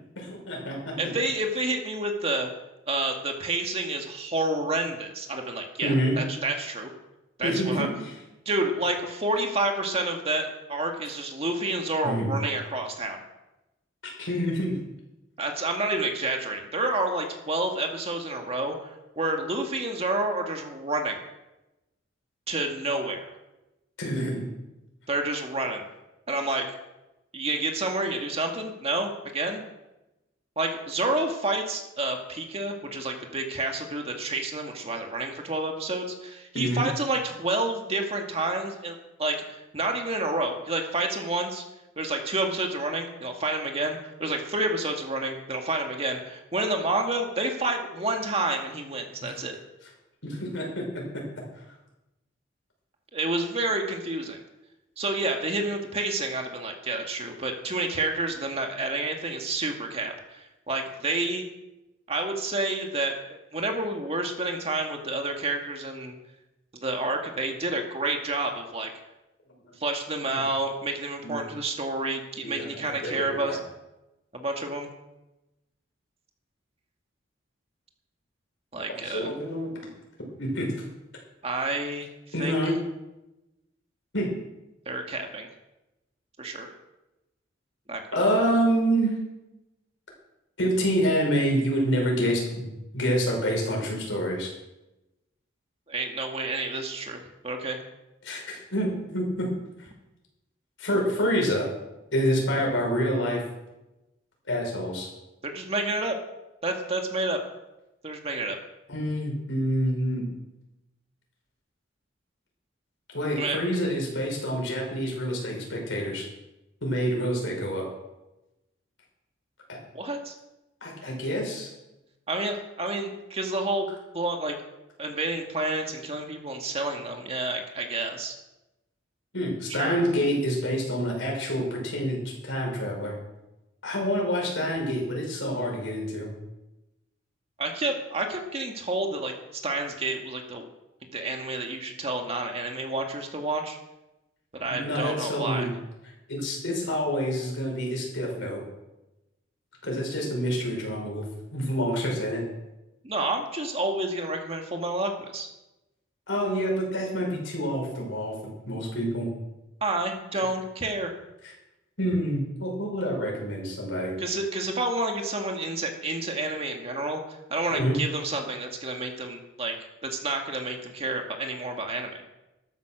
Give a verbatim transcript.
If they if they hit me with the uh, the pacing is horrendous, I'd have been like, yeah, mm-hmm. that's that's true. That's what I'm. Dude, like forty-five percent of that arc is just Luffy and Zoro mm-hmm. running across town. That's I'm not even exaggerating. There are like twelve episodes in a row where Luffy and Zoro are just running to nowhere. They're just running, and I'm like, you gonna get somewhere? You gonna do something? No, again. Like, Zoro fights uh, Pika, which is like the big castle dude that's chasing them, which is why they're running for twelve episodes. He mm-hmm. fights him like twelve different times, and like, not even in a row. He like fights him once, there's like two episodes of running, then I'll fight him again. There's like three episodes of running, then I'll fight him again. When in the manga, they fight one time and he wins, that's it. It was very confusing. So yeah, if they hit me with the pacing, I'd have been like, yeah, that's true. But too many characters, them not adding anything is super cap. Like, they, I would say that whenever we were spending time with the other characters in the arc, they did a great job of, like, fleshing them out, making them important to the story, keep making you kind of care about a bunch of them. Like, uh, I think they're capping, for sure. Not good. Um... fifteen anime you would never guess guess are based on true stories. Ain't no way any of this is true, but okay. For Frieza is inspired by real life assholes. They're just making it up. That's that's made up. They're just making it up. Mm-hmm. Wait, Man. Frieza is based on Japanese real estate spectators who made real estate go up. What? I, I guess. I mean, I mean, because the whole like invading planets and killing people and selling them. Yeah, I, I guess. Hmm. Steins Gate is based on an actual pretended time traveler. I want to watch Steins Gate, but it's so hard to get into. I kept, I kept getting told that like Steins Gate was like the like the anime that you should tell non-anime watchers to watch, but I no, don't know so, why. It's it's always gonna be it's Death Note. Because it's just a mystery drama with, with monsters in it. No, I'm just always going to recommend Full Metal Alchemist. Oh, yeah, but that might be too off the wall for most people. I don't care. Hmm, well, what would I recommend to somebody? Because if I want to get someone into, into anime in general, I don't want to mm-hmm. give them something that's going to make them, like, that's not going to make them care about any more about anime.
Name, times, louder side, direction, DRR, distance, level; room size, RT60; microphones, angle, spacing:
voice 1, 0.2-1.0 5.8-6.2 7.4-7.9 12.0-12.3 14.0-14.8 24.0-24.5 36.5-36.8 49.2-49.3 50.2-51.2 71.2-71.4 72.4-73.6 78.8-79.7 80.4-80.7 82.3-82.8 84.1-84.3 88.1-89.2 90.6-94.5 98.2-99.5 100.8-101.7 102.1-103.4 104.5-105.1 108.9-110.2 113.1-116.3 116.8-117.9 120.8-121.7 129.3-132.2 132.4-133.1 133.8-136.3 144.7-145.7 146.3-148.6 149.8-151.2 151.5-152.4 156.3-158.3 158.7-159.3 162.0-164.1 167.7-168.0, equal, 90° left, -1 dB, 5.6 m, -27 dB
voice 2, 1.0-2.5 2.9-6.9 7.4-7.9 8.5-13.2 15.4-21.2 22.5-23.2 25.1-25.9 26.3-26.7 27.3-29.6 30.6-41.6 42.0-49.6 53.1-54.4 55.0-61.5 62.1-66.2 66.7-68.9 69.8-73.6 74.3-74.9 78.7-79.3 81.4-82.1 82.4-82.6 84.9-85.5 86.4-86.7 87.9-88.0 95.9-97.8 105.4-106.2 106.6-107.4 108.0-108.6 113.4-113.6 119.9-120.3 122.3-124.5 125.0-128.3 129.7-130.0 137.6-140.7 141.1-143.8 144.6-145.7 153.0-155.5 159.8-161.1 164.2-169.7 170.0-172.2, right 2 dB, 30° right, 3 dB, 1.9 m, -29 dB
13.5 x 11.0 x 6.4 m, 0.96 s
head